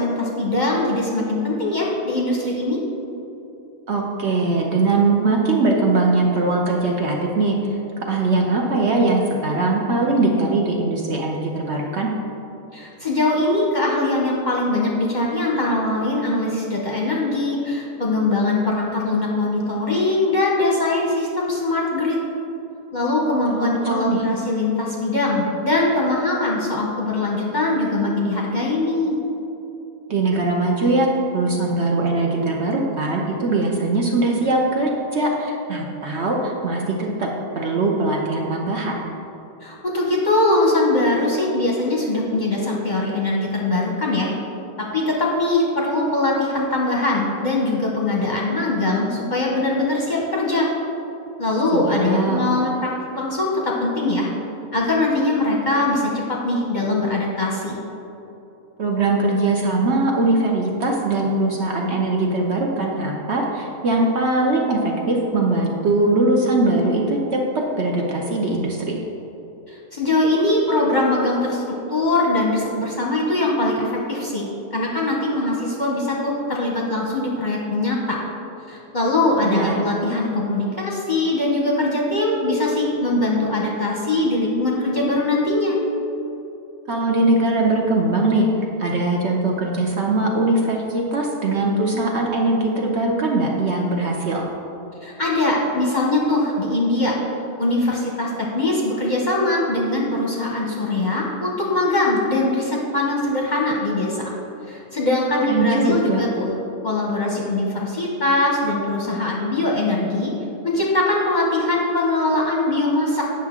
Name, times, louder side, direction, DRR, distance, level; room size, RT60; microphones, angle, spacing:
voice 1, 0.0-2.8 12.7-22.2 22.9-29.2 39.6-44.3 44.8-50.7 51.4-54.3 54.7-57.7 69.7-71.6 71.9-78.2 78.7-85.8 95.0-97.1 97.6-104.3 104.7-106.5 106.8-110.3 110.6-113.2, left 2 dB, 40° left, -3 dB, 0.8 m, -21 dB
voice 2, 3.9-7.8 8.1-12.1 23.5-24.2 30.1-31.1 31.3-37.3 37.5-38.9 51.7-52.4 58.8-69.0 79.4-79.8 86.9-88.5 88.8-94.4 105.5-106.2, right 2 dB, 55° right, -1 dB, 0.8 m, -21 dB
8.9 x 5.9 x 3.6 m, 3.0 s
omnidirectional pair, 1.6 m